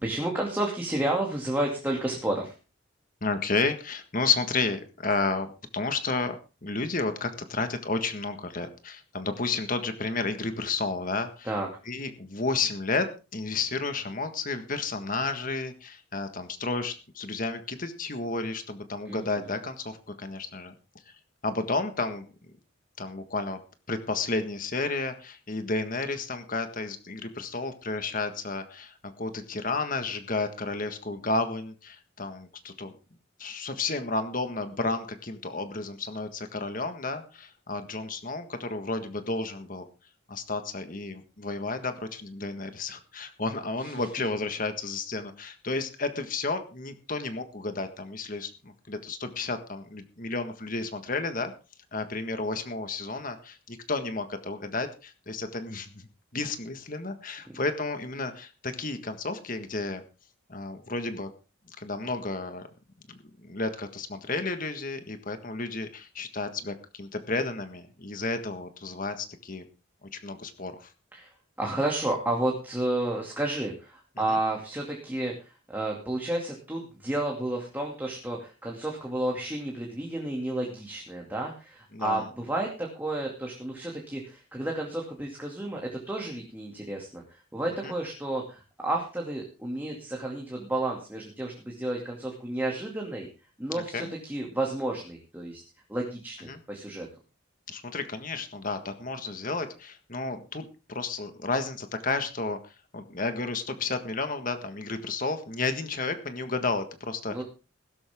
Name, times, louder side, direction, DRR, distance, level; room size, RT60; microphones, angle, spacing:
voice 1, 0.0-2.5 11.5-11.7 19.1-19.5 43.8-44.0 71.1-93.3 93.6-95.6 95.9-97.1 107.3-107.4, right 1 dB, 10° right, -1 dB, 2.5 m, -31 dB
voice 2, 3.2-11.5 11.8-20.7 21.4-22.3 23.0-23.6 23.9-32.9 33.4-39.8 40.3-51.5 51.9-60.0 60.5-61.3 61.7-62.7 63.1-69.7 70.0-70.9 81.9-82.3 87.8-87.9 93.7-94.1 96.5-96.6 97.7-107.4, left 3 dB, 40° left, 8 dB, 1.6 m, -32 dB
16.5 x 13.0 x 3.7 m, 0.32 s
head